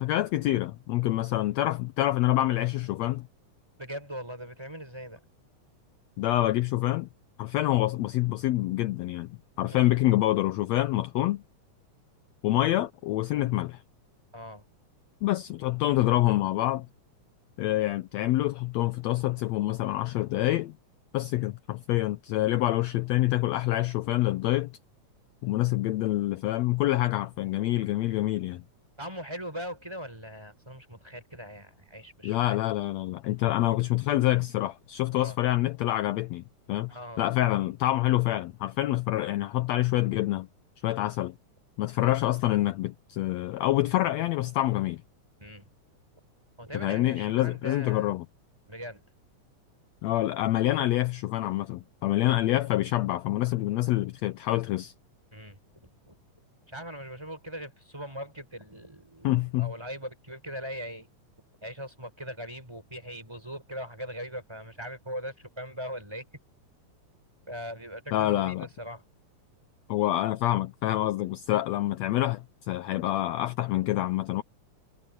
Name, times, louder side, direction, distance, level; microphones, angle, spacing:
voice 1, 0.0-3.3 6.2-7.1 7.4-11.4 12.4-13.8 15.2-16.9 17.6-20.7 21.1-24.7 25.4-28.6 32.2-40.5 40.8-41.3 41.8-45.0 46.7-48.2 50.0-54.9 59.2-59.7 68.1-68.7 69.9-74.4, left 15 dB, 75° left, 1.7 m, -26 dB
voice 2, 3.8-5.2 9.7-9.9 14.3-14.6 29.0-32.6 35.2-35.4 36.9-37.2 45.4-45.7 46.6-48.1 48.7-49.0 52.3-52.4 55.3-55.6 56.0-56.2 56.7-61.1 61.6-66.3 67.5-69.0, equal, 10° right, 4.9 m, -40 dB
omnidirectional pair, 3.5 m